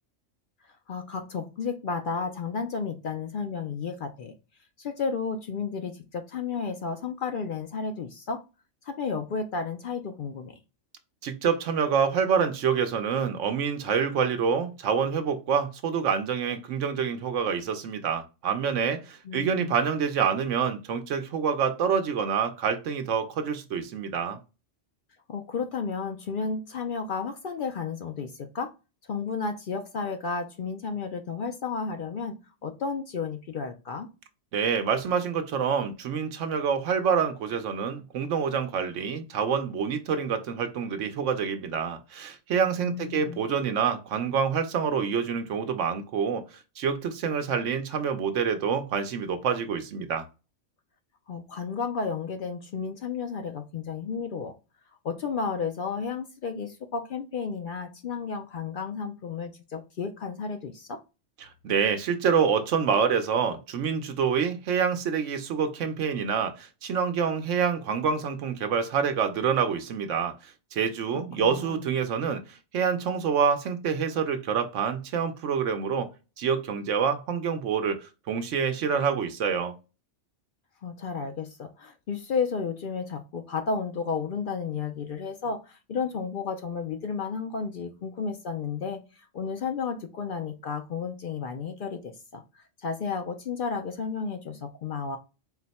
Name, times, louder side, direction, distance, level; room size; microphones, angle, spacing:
voice 1, 0.9-4.3 4.8-8.4 8.8-10.6 19.2-19.7 25.3-28.7 29.1-32.3 32.6-34.1 42.8-43.4 51.3-54.5 55.0-61.0 71.4-71.9 80.8-95.2, left 5 dB, 60° left, 0.5 m, -32 dB
voice 2, 11.2-24.4 34.5-50.3 61.4-76.1 76.4-79.7, right 6 dB, 75° right, 1.0 m, -27 dB
4.2 x 2.1 x 4.0 m
omnidirectional pair, 1.3 m